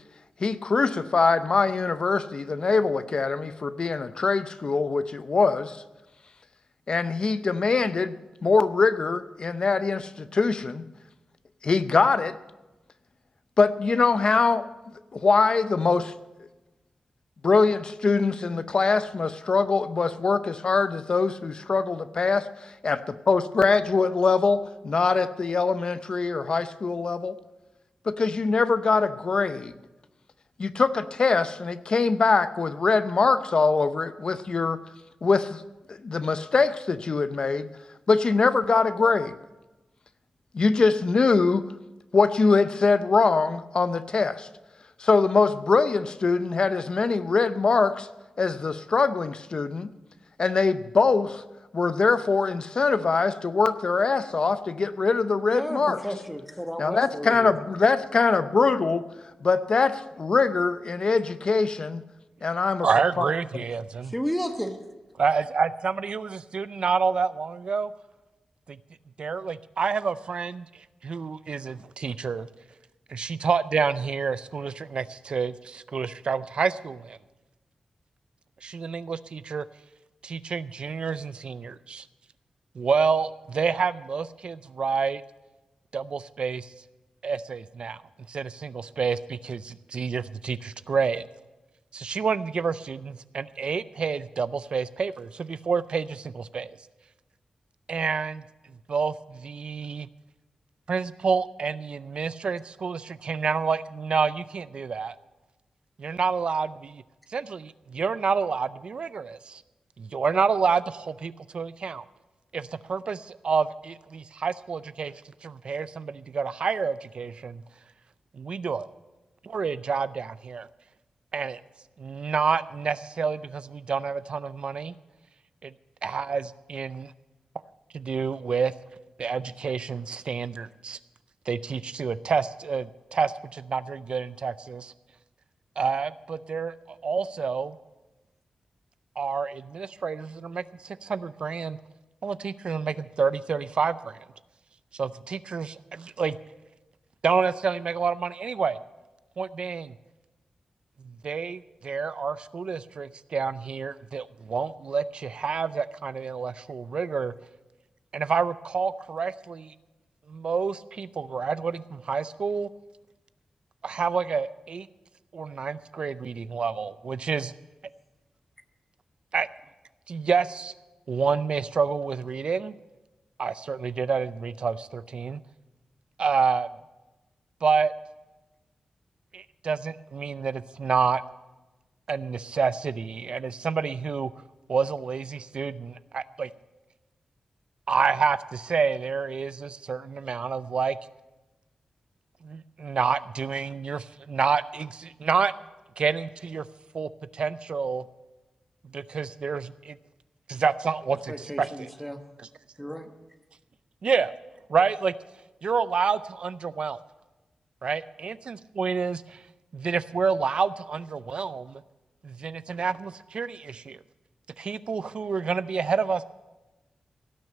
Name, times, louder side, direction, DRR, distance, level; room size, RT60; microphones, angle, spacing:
voice 1, 0.4-5.8 6.9-10.8 11.6-12.4 13.6-14.7 15.1-16.1 17.4-23.0 23.3-27.4 28.1-29.7 30.6-34.8 35.2-35.6 35.9-37.7 38.1-39.3 40.5-41.6 42.1-44.5 45.0-48.1 48.4-49.9 50.4-51.4 51.7-56.0 56.8-59.1 59.4-62.0 62.4-62.9 63.2-63.3, left 4 dB, 45° left, 13 dB, 0.6 m, -23 dB
voice 2, 55.5-57.6 64.1-64.8 201.3-202.2 202.8-203.1, equal, ahead, 6 dB, 1.1 m, -32 dB
voice 3, 62.8-64.1 65.2-67.9 68.7-68.8 69.2-72.5 73.1-77.2 78.6-79.7 80.2-82.1 82.7-85.2 85.9-86.7 87.2-88.0 88.3-91.3 91.9-96.8 97.9-100.1 100.9-105.2 106.0-107.0 107.3-109.6 110.0-112.1 112.5-117.6 118.3-118.9 119.4-120.7 121.3-121.6 122.0-125.0 125.6-125.7 126.0-127.1 127.9-128.7 129.2-131.0 131.5-134.9 135.8-137.8 139.2-141.8 142.2-144.1 144.9-146.4 147.2-148.8 149.4-150.0 151.0-157.3 158.1-159.7 160.3-162.7 163.8-164.9 165.3-167.5 169.3-169.5 170.1-170.7 171.1-172.7 173.4-175.4 176.2-176.7 177.6-177.9 179.3-181.2 182.1-184.3 184.7-186.5 187.9-191.0 192.4-195.5 196.0-196.7 196.9-198.0 198.8-200.0 200.5-201.9 202.4-202.5 204.0-204.3 204.7-205.1 205.6-207.0 207.8-209.4 209.7-211.8 212.2-214.0 214.6-216.2, right 5 dB, 60° right, 15 dB, 0.5 m, -28 dB
16.5 x 6.5 x 8.5 m, 1.1 s
wide cardioid pair, 130°, 2 cm